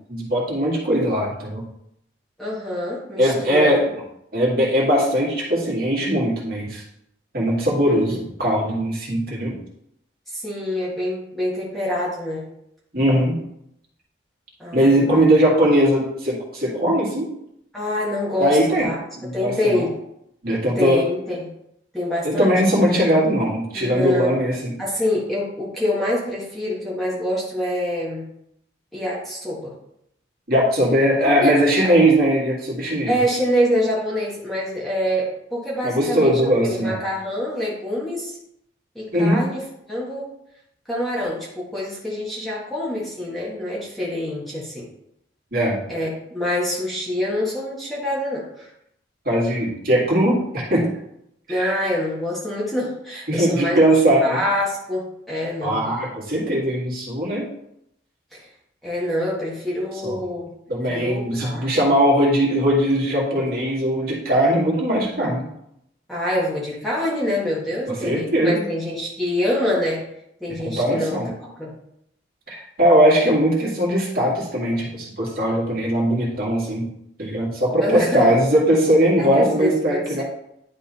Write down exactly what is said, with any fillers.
Eles botam um monte de coisa lá, entendeu? Aham, É, mistura. é, é, be- é bastante, tipo assim, enche muito, mas é muito saboroso o caldo em si, entendeu? Sim, é bem, bem temperado, né? Uhum. Mas Ah, comida japonesa, você, você come assim? ah, não Aí gosto, tá? tem. Já Não gosta, tentei. não? Eu tento. Tem, tem. Tem Eu também não bastante. sou muito chegado, não. Tirando o Não. ramen, assim. Assim, eu, o que eu mais prefiro, o que eu mais gosto é yakisoba. Yakisoba é, ah, mas é Porque chinês, né? Yakisoba é é chinês. chinês, não é japonês, mas é porque É gostoso, basicamente eu é aquele gosto, né? macarrão, legumes e carne, Uhum. frango, camarão, tipo coisas que a gente já come assim, né? Não é diferente assim. É, Mas sushi eu não sou muito chegada, não. quase que é cru, Ah, eu não gosto muito, não. Eu sou de mais do cansar, né? churrasco. É, não. Ah, com certeza, aí no sul, né? É, não, eu Só. prefiro, Também, prefiro se for carne. chamar um rodízio, rodízio de japonês ou de carne, é muito mais carne. Ah, eu vou de carne, né? Meu Deus, Com tem gente, mas certeza, tem gente que ama, né? Tem sem gente que não comparação. troca. Ah, eu acho que é muito questão de status também, tipo, se postar um japonês lá bonitão, assim, tá ligado? Só pra postar. Às vezes a pessoa nem É, gosta, às mas vezes tá pode aqui, né? ser.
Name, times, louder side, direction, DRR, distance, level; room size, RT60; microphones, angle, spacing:
voice 1, 0.1-1.6 3.2-3.8 4.3-6.8 7.3-9.6 12.9-13.4 14.7-17.3 18.4-18.9 19.2-19.8 20.4-21.0 22.2-24.7 30.5-33.2 35.8-37.0 39.1-39.4 45.5-45.8 49.3-50.9 51.5-51.7 53.3-54.4 55.6-57.5 60.0-60.2 60.7-65.4 67.9-68.6 70.5-71.3 72.5-76.9 77.2-80.2, equal, 50° right, -4 dB, 2.1 m, -20 dB
voice 2, 2.4-3.8 7.9-8.2 10.3-12.4 14.6-15.3 17.7-19.0 19.3-19.9 20.7-21.5 21.9-22.5 23.7-24.4 24.8-28.3 28.9-29.7 31.4-32.0 33.1-38.4 38.9-39.6 39.9-40.3 40.9-44.9 45.9-48.7 51.5-53.8 54.2-55.9 58.3-58.4 58.8-60.5 60.9-61.8 66.1-70.0 70.4-71.2 71.6-71.7 77.8-78.3 79.2-80.2, left 1 dB, ahead, -6 dB, 1.5 m, -25 dB
10.0 x 3.6 x 4.2 m, 0.77 s
head